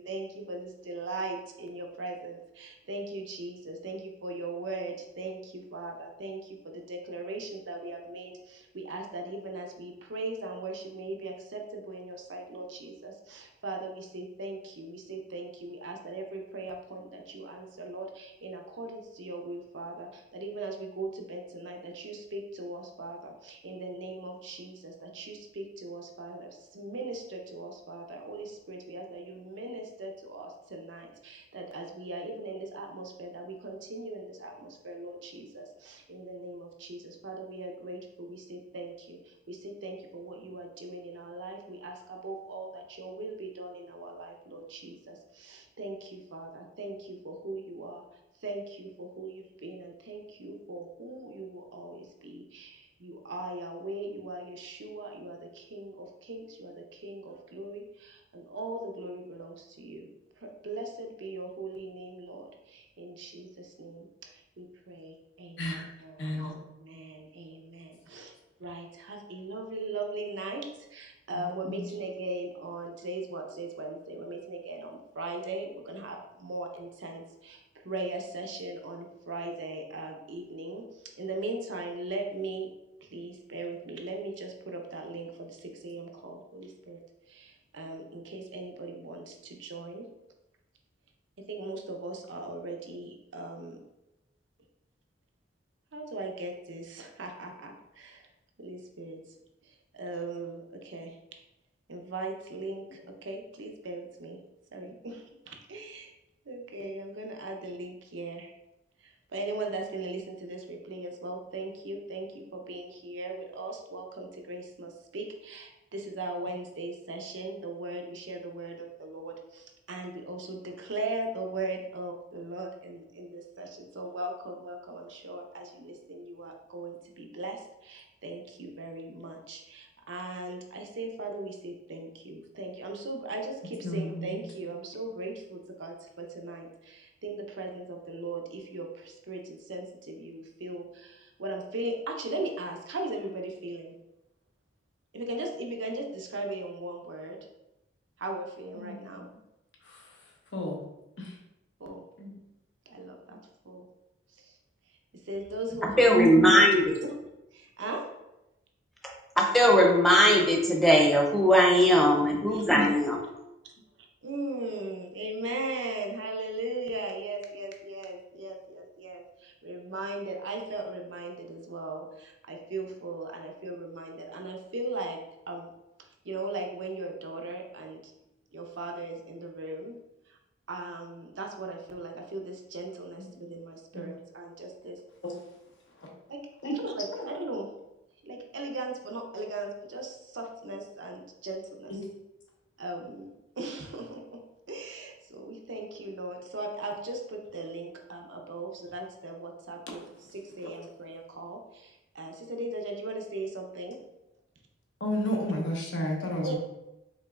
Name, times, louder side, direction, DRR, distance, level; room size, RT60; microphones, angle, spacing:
voice 1, 0.0-39.2 39.5-48.0 48.4-60.1 60.4-66.4 66.8-68.3 68.6-70.6 70.9-77.6 77.8-80.9 81.2-82.7 83.0-87.0 87.3-90.1 91.5-93.8 95.9-98.3 98.6-99.2 99.9-101.1 101.9-104.4 104.7-106.1 106.5-108.5 109.0-143.9 145.1-147.4 148.2-149.3 151.8-152.0 152.9-153.4 153.6-153.9 154.4-154.6 155.3-156.6 157.0-157.1 157.5-158.0 162.4-162.9 164.2-175.2 175.5-175.7 176.2-178.1 178.5-180.0 180.3-180.4 180.7-185.0 186.3-186.4 186.7-187.7 188.2-192.0 192.8-193.3 193.6-194.4 194.7-204.0 206.4-206.6, right 2 dB, 80° right, 3 dB, 0.7 m, -39 dB
voice 2, 66.2-66.6 71.7-71.8 133.8-134.3 148.8-149.2 150.5-150.8 151.2-151.3 152.2-152.3 183.9-184.0 185.2-185.3 186.6-186.8 187.1-187.2 191.9-192.0 205.0-206.6, left 1 dB, 75° left, 0 dB, 1.1 m, -32 dB
voice 3, 155.8-156.9 159.0-163.2, equal, ahead, -1 dB, 0.6 m, -20 dB
5.3 x 3.8 x 2.4 m, 0.91 s
head